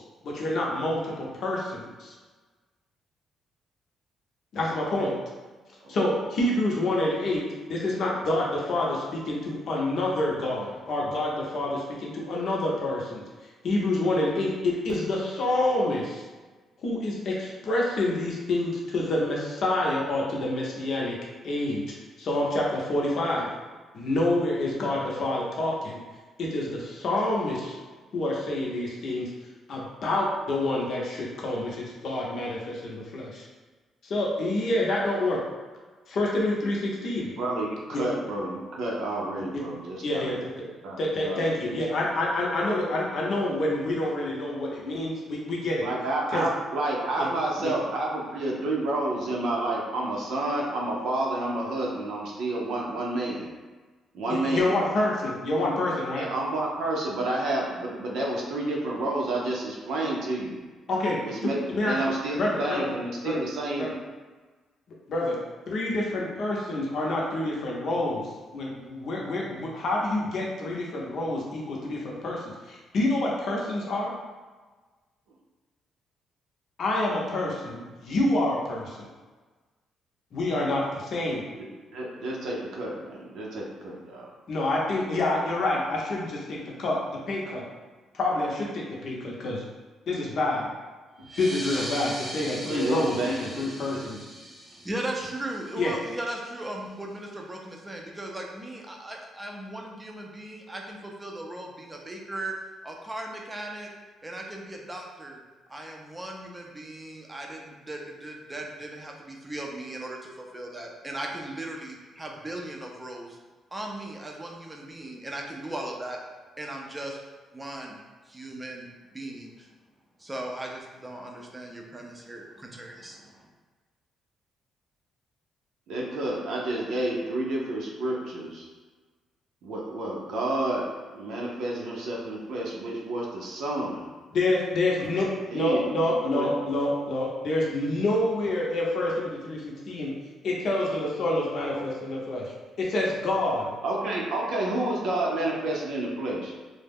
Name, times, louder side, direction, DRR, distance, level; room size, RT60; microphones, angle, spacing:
voice 1, 0.0-2.1 4.5-5.2 5.9-7.4 7.7-13.2 13.6-16.2 16.8-21.2 21.4-21.8 22.2-23.5 23.9-26.0 26.4-27.8 28.1-29.3 29.7-33.5 34.0-35.4 36.1-37.3 37.9-38.1 39.5-39.6 40.0-40.5 41.0-45.9 46.3-46.5 47.2-47.3 47.6-47.7 54.3-56.2 60.9-61.2 61.4-62.0 62.4-62.9 63.2-63.4 63.8-63.9 65.1-65.4 65.7-68.2 68.5-74.1 76.8-79.0 80.3-81.5 84.5-87.0 87.3-87.6 88.1-89.6 90.1-90.7 91.4-94.2 95.8-95.9 134.3-135.3 135.5-140.1 140.4-142.4 142.8-143.6, left 1 dB, 60° left, -3 dB, 0.6 m, -27 dB
voice 2, 37.4-40.3 40.8-41.8 45.8-53.5 54.1-54.7 56.1-60.6 61.2-63.9 81.6-81.7 81.9-84.3 92.7-94.0 125.9-128.7 129.6-134.1 135.5-136.5 143.8-146.5, right 2 dB, 75° right, -2 dB, 0.6 m, -30 dB
sound 1, 91.2-96.3, equal, 5° left, 0.9 m, -40 dB
voice 3, 94.8-102.5 102.8-103.9 104.2-105.4 105.7-113.4 113.7-116.2 116.6-117.2 117.5-118.0 118.3-119.7 120.2-123.5, right 1 dB, 15° right, 0 dB, 0.5 m, -37 dB
2.3 x 2.0 x 3.3 m, 1.3 s
cardioid pair, 90°, 0 cm